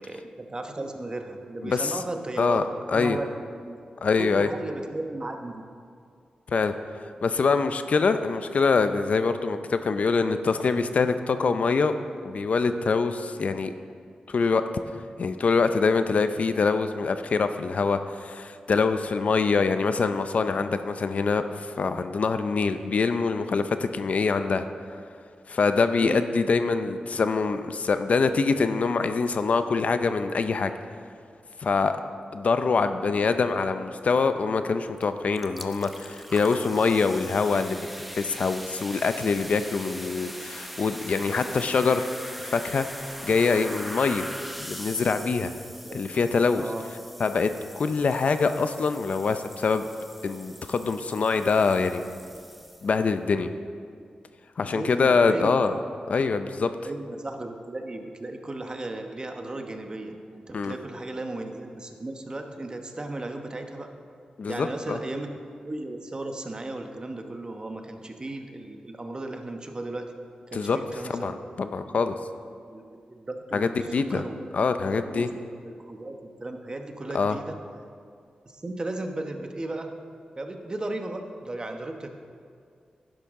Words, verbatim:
ما بتعرفش تخلص من غيرها، اللي بس بيصنعها الطيارات اه بتصنع ايوه واحد. كل ايوه الحاجات ايوه اللي بتخلق المعادن دي. فعلا. بس بقى المشكلة المشكلة زي برضو ما الكتاب كان بيقول إن التصنيع بيستهلك طاقة ومية وبيولد تلوث يعني طول الوقت. يعني طول الوقت دايما تلاقي فيه تلوث من الأبخرة في الهواء، تلوث في المية. يعني مثلا المصانع عندك مثلا هنا ف- عند نهر النيل بيرموا المخلفات الكيميائية عندها، فده بيؤدي دايما لتسمم السم. ده نتيجة إنهم عايزين يصنعوا كل حاجة من أي حاجة، فضروا على البني آدم على مستوى وما كانوش متوقعينه، إن هم يلوثوا المية والهواء اللي بيتنفسها وال- والأكل اللي بياكله من ال... و- يعني حتى الشجر فاكهة جاية إيه؟ من المية اللي بنزرع بيها اللي فيها تلوث. اه. فبقت كل حاجة أصلا ملوثة بسبب إن التقدم الصناعي ده يعني بهدل الدنيا. عشان ايوه كده دايما. اه ايوه بالظبط. دايما يا صاحبي بتلاقي بتلاقي كل حاجه ليها اضرار جانبيه، انت بتلاقي كل حاجه لها مميزات، بس في نفس الوقت انت هتستحمل العيوب بتاعتها بقى. يعني بالظبط مثلا اه. ايام التكنولوجيا والثوره الصناعيه والكلام ده كله، هو ما كانش فيه ال- ال- الامراض اللي احنا بنشوفها دلوقتي، ما كانش فيه بالظبط طبعا الكانسر، طبعا خالص. الضغط الحاجات دي جديدة. والسكر اه الحاجات دي. والكوليسترول والكلام، الحاجات دي كلها جديده. اه بس انت لازم بت, بت ايه بقى، يعني دي ضريبه بقى، ده يعني ضريبتك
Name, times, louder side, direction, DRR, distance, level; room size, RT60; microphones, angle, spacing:
voice 1, 0.0-2.6 2.9-3.3 3.6-5.6 26.0-26.3 45.7-46.0 46.6-46.8 54.7-55.8 56.8-63.9 64.5-65.3 65.6-70.1 70.5-71.4 71.8-72.0 72.6-74.4 74.9-75.3 75.6-77.5 78.5-79.9 80.4-82.1, right 2 dB, 30° right, 5 dB, 1.0 m, -35 dB
voice 2, 4.0-4.5 6.5-6.7 7.2-12.0 12.2-13.7 14.3-14.6 15.2-24.6 25.5-30.7 31.6-32.0 32.3-37.9 38.1-42.0 42.5-42.9 43.2-44.3 44.6-45.5 45.9-46.6 47.2-49.9 50.2-52.1 52.8-53.5 54.6-55.7 56.1-56.7 60.5-60.7 64.4-65.0 70.5-70.8 71.1-72.1 73.5-74.2 74.5-75.3 77.1-77.3, left 4 dB, 60° left, 9 dB, 0.5 m, -24 dB
sound 1, 35.0-35.1 35.3-53.1, equal, ahead, 0.7 m, -41 dB
11.5 x 10.5 x 3.7 m, 2.2 s
cardioid pair, 70°, 3 cm